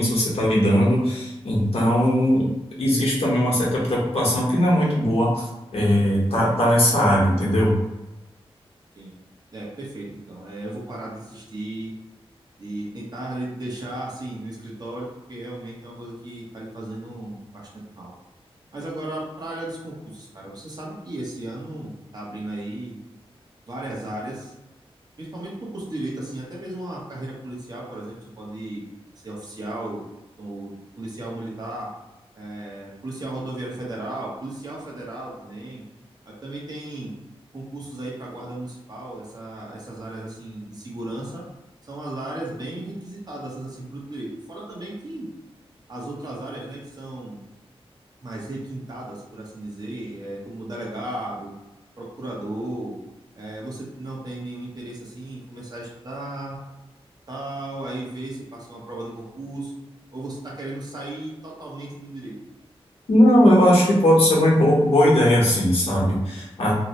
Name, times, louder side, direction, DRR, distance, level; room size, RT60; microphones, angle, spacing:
voice 1, 0.0-2.5 2.8-5.5 5.7-7.7 63.1-66.8, equal, 75° left, -5 dB, 0.9 m, -19 dB
voice 2, 9.5-11.9 12.6-17.7 18.0-18.1 18.7-23.0 23.7-24.5 25.2-28.8 29.2-30.0 30.4-31.9 32.4-35.8 36.3-37.1 37.5-41.4 41.8-45.3 45.9-47.4 48.2-51.6 52.0-53.0 53.4-56.6 57.3-59.9 60.1-62.4, right 1 dB, 40° right, -4 dB, 0.8 m, -35 dB
2.8 x 2.0 x 2.8 m, 1.0 s
wide cardioid pair, 130°, 10 cm